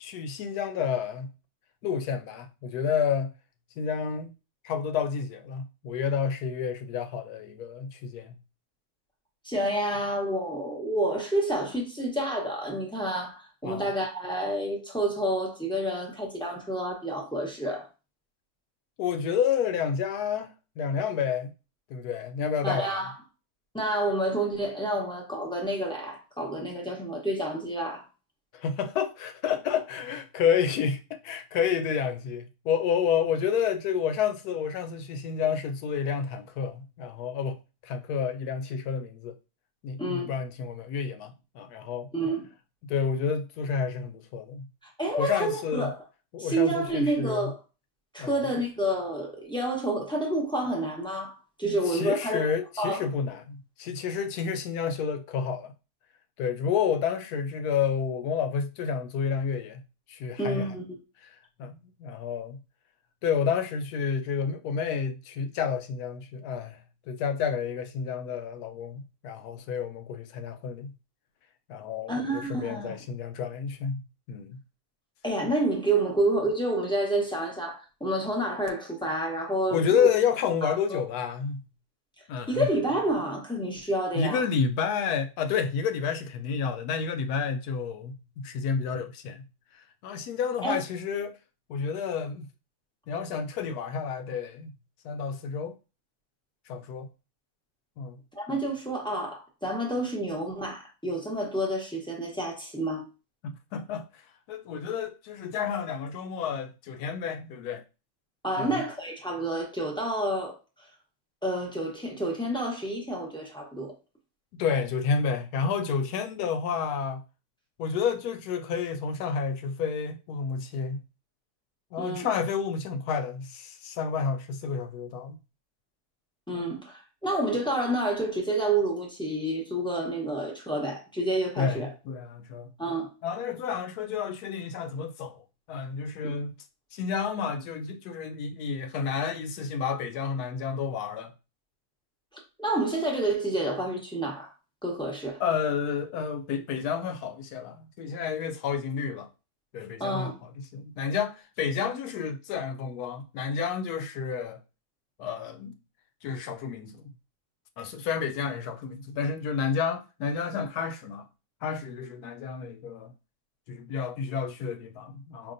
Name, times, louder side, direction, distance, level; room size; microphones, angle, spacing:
voice 1, 0.0-1.3 1.8-3.3 3.8-4.3 4.6-8.3 13.6-13.9 19.0-21.5 21.9-23.0 28.5-39.3 39.8-42.1 42.8-44.7 45.2-45.9 46.3-47.5 48.2-48.4 51.6-55.7 56.4-59.8 60.1-60.7 61.2-62.6 63.2-66.8 67.1-70.9 71.7-74.0 74.3-74.6 79.7-81.6 82.3-82.7 84.1-89.4 89.7-91.4 91.7-92.5 93.1-94.7 95.0-95.8 96.7-97.1 98.0-98.2 103.4-104.2 104.5-107.8 108.6-108.8 114.5-117.2 117.8-121.0 121.9-125.4 126.5-126.7 131.6-132.7 133.2-135.4 135.7-136.5 136.9-141.3 145.4-149.3 149.7-154.6 155.2-155.7 156.2-157.0 157.8-161.3 161.6-163.1 163.7-165.5, left 6 dB, 85° left, 1.1 m, -30 dB
voice 2, 9.4-17.9 22.6-23.1 23.7-28.0 40.0-40.3 42.1-42.4 44.8-46.0 46.4-47.6 48.1-52.5 52.8-53.0 60.4-60.8 72.1-72.9 75.2-80.1 80.6-81.0 82.5-84.4 90.6-90.8 98.4-103.0 108.4-110.5 111.4-113.9 122.0-122.3 126.5-131.9 132.8-133.1 136.2-136.4 142.6-144.5 144.8-145.4 150.0-150.4, right 1 dB, 5° left, 0.7 m, -29 dB
5.2 x 2.8 x 2.6 m
omnidirectional pair, 1.6 m